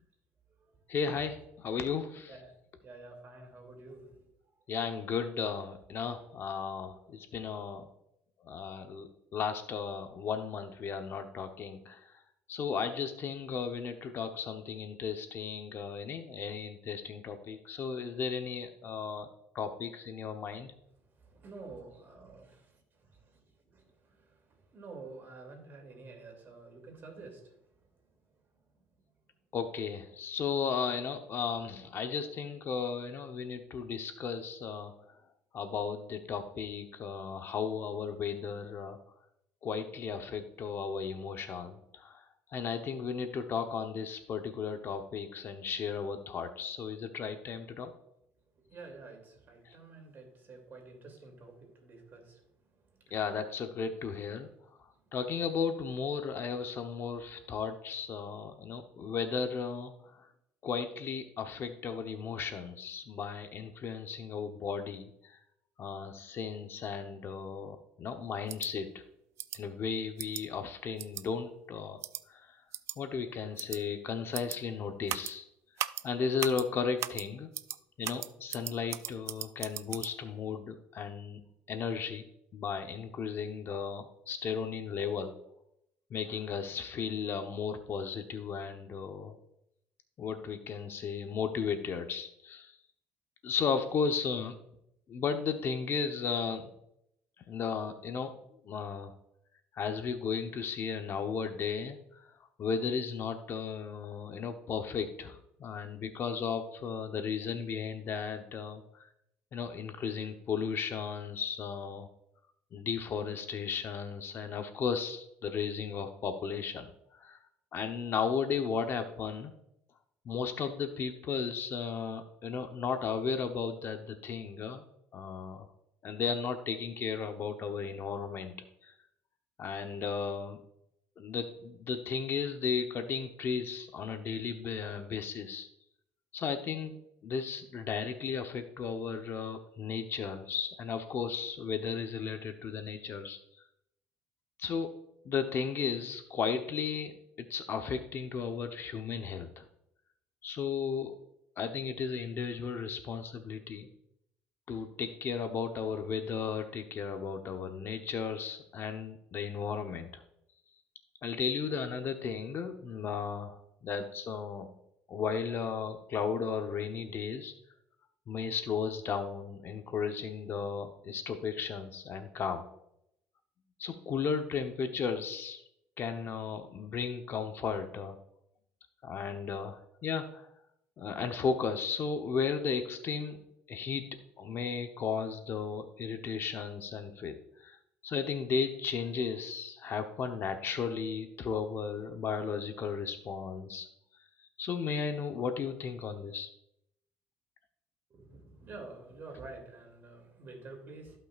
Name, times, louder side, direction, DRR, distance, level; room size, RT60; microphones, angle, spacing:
voice 1, 0.9-1.4 1.6-2.3 4.7-7.9 8.4-12.1 12.5-19.3 19.5-20.7 29.5-34.9 35.5-39.0 39.6-42.2 42.5-47.9 49.6-49.8 53.1-54.5 54.8-60.3 60.6-65.4 65.8-69.0 69.5-72.0 72.3-72.6 73.0-75.4 75.8-77.5 78.0-82.2 82.5-85.3 86.1-89.4 90.2-92.8 93.4-94.5 95.1-96.7 97.5-98.3 98.6-99.1 99.7-102.3 102.6-109.1 109.5-112.1 112.7-117.4 117.7-119.5 120.2-124.8 125.1-125.6 126.0-128.5 128.8-128.9 129.6-130.6 131.2-135.7 136.3-137.0 137.2-143.4 144.6-144.9 145.2-149.6 150.4-151.2 151.6-153.9 154.7-160.2 161.2-164.7 165.1-167.5 168.3-172.6 173.8-175.6 176.0-178.2 179.0-180.5 181.0-183.4 183.7-187.8 188.0-193.9 194.6-196.5, left 6 dB, 50° left, 7 dB, 0.9 m, -35 dB
voice 2, 2.8-4.3 21.1-27.9 28.7-28.8 48.7-52.4 52.9-53.2 198.1-201.2, right 3 dB, 45° right, 2 dB, 2.8 m, -50 dB
sound 1, 68.5-68.7 69.4-69.6 70.2-70.4 71.0-71.2 72.0-72.2 72.7-73.0 73.6-73.8 74.3-74.6 75.1-75.3 75.8-76.0 76.4-76.6 77.0-77.2 77.5-77.8 78.0-80.1, right 12 dB, 65° right, 0.4 m, -37 dB
15.5 x 5.6 x 2.5 m, 0.78 s
cardioid pair, 100°, 5 cm